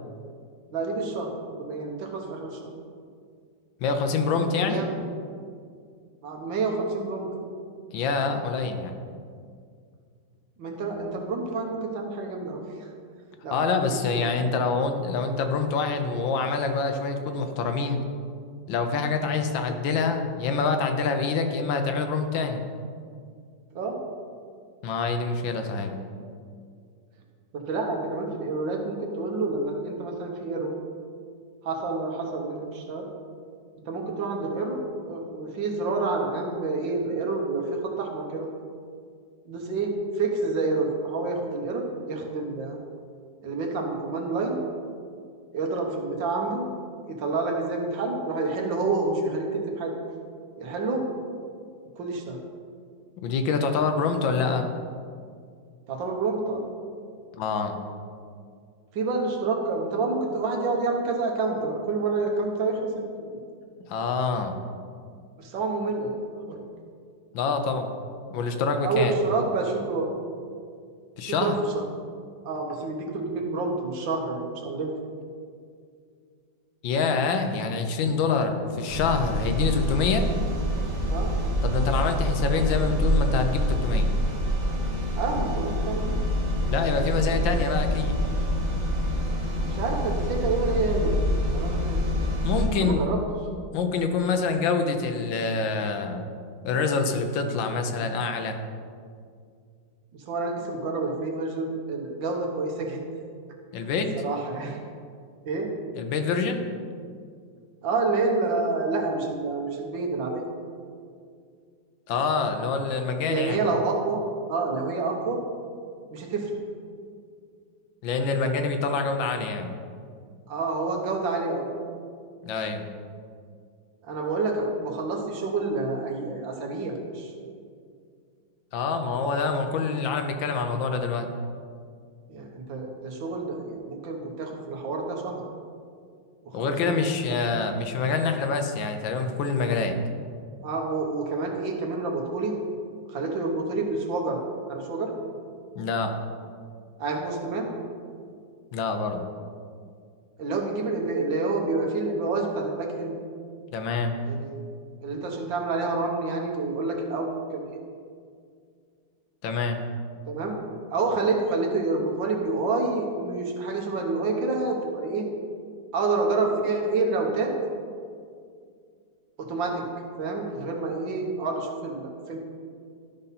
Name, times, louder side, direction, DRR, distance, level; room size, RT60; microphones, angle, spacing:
voice 1, 0.7-2.6 4.6-4.8 6.2-7.5 10.6-12.9 13.4-13.6 14.1-14.3 23.7-24.0 27.5-30.7 31.6-33.1 33.8-38.5 39.5-42.8 43.4-44.6 45.5-46.7 47.1-49.9 50.6-51.0 52.0-52.4 55.9-56.8 58.9-63.3 65.4-66.2 66.5-66.7 68.8-70.1 71.3-71.8 72.4-74.9 81.1-81.4 85.2-86.2 89.7-91.2 91.5-92.2 92.7-93.2 100.3-103.0 103.8-104.8 105.4-105.7 107.8-110.5 113.2-114.2 114.5-115.4 116.1-116.5 120.5-121.7 124.0-127.4 132.3-135.4 136.4-137.1 140.6-142.5 143.1-144.4 144.7-145.1 147.0-147.7 150.4-153.1 154.3-154.6 155.0-157.8 160.3-160.6 160.9-165.3 165.9-167.5 169.4-169.8 170.2-172.4, right 3 dB, 75° right, 1 dB, 1.8 m, -28 dB
voice 2, 3.8-4.8 7.9-9.0 13.5-18.0 18.7-22.6 24.8-26.0 53.2-54.7 57.3-57.8 63.9-64.6 67.3-67.9 68.3-69.2 71.2-71.6 76.8-80.3 81.6-84.1 86.7-88.2 92.4-93.1 93.7-96.2 96.6-98.6 103.7-104.2 105.9-106.6 112.1-113.6 118.0-119.7 122.4-122.9 128.7-131.3 136.5-140.0 145.7-146.1 148.7-149.2 153.7-154.2 159.4-159.8, left 4 dB, 80° left, 6 dB, 1.5 m, -26 dB
sound 1, 78.9-92.7, equal, 20° right, 1.9 m, -26 dB
12.0 x 5.5 x 4.1 m, 2.2 s
omnidirectional pair, 2.1 m